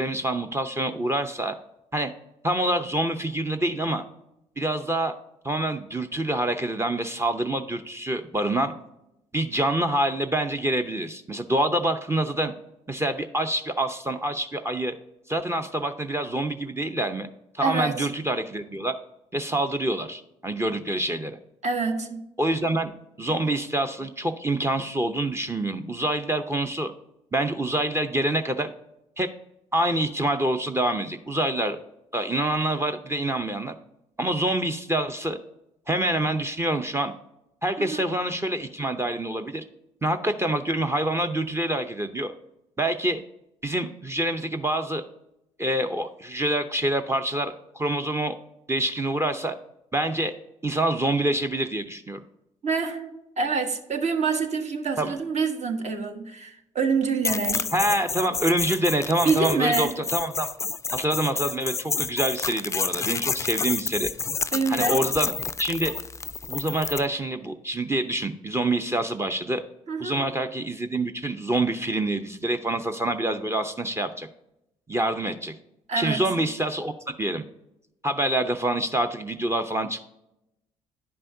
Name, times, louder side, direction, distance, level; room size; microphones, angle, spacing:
voice 1, 0.0-1.5 1.9-2.1 2.4-4.0 4.6-5.1 5.4-8.7 9.3-12.5 12.9-14.9 15.3-17.3 17.5-18.9 19.3-21.4 22.4-22.9 23.2-26.9 27.3-28.7 29.2-29.3 29.7-31.8 32.1-33.7 34.2-35.4 35.9-37.1 37.6-39.6 40.0-42.3 42.8-43.2 43.6-45.0 45.6-48.3 48.7-49.5 49.9-50.3 50.6-52.2 55.0-55.2 57.7-60.5 60.9-64.1 64.7-65.3 65.6-65.9 66.5-69.6 70.0-74.3 74.9-75.5 76.0-76.9 77.2-77.4 78.0-80.0, right 1 dB, 15° right, 0.6 m, -26 dB
voice 2, 17.6-18.1 21.6-22.2 37.8-38.0 52.6-57.7 59.2-60.0 64.5-65.2 69.9-70.2 75.9-76.3, right 4 dB, 45° right, 1.2 m, -26 dB
sound 1, 57.2-67.1, left 4 dB, 20° left, 0.3 m, -29 dB
10.5 x 5.5 x 2.7 m
hypercardioid pair, 50°, 16 cm